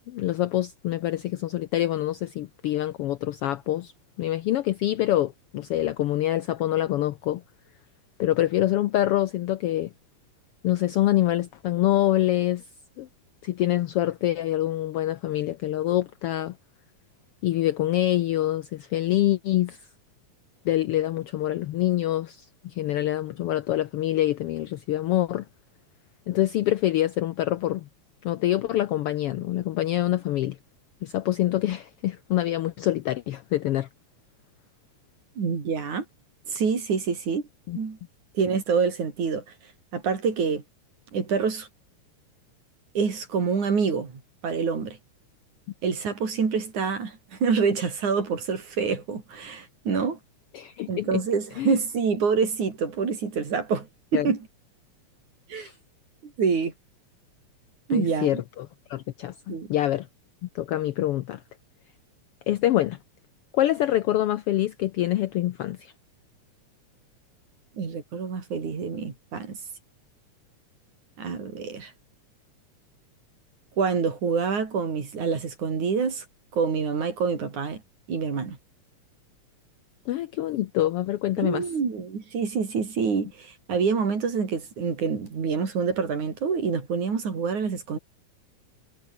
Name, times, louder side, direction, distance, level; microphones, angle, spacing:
voice 1, 0.1-3.9 4.2-7.4 8.2-9.9 10.6-12.6 13.0-13.1 13.4-16.6 17.4-19.8 20.6-25.4 26.3-27.9 28.2-30.6 31.0-33.9 37.7-37.8 50.5-51.2 51.6-51.8 54.1-54.3 55.5-55.7 57.9-60.1 60.5-61.4 62.5-63.0 63.5-65.9 80.1-81.6, left 14 dB, 80° left, 1.3 m, -25 dB
voice 2, 35.4-36.0 36.5-37.4 37.7-38.0 38.3-39.4 39.9-40.6 41.1-41.7 43.0-45.0 45.8-50.2 50.9-54.5 55.5-55.7 56.2-56.7 57.9-58.4 59.5-59.7 67.8-69.6 71.2-71.9 73.8-76.3 76.5-77.8 78.1-78.6 81.4-88.0, right 5 dB, 80° right, 5.6 m, -26 dB
omnidirectional pair, 3.4 m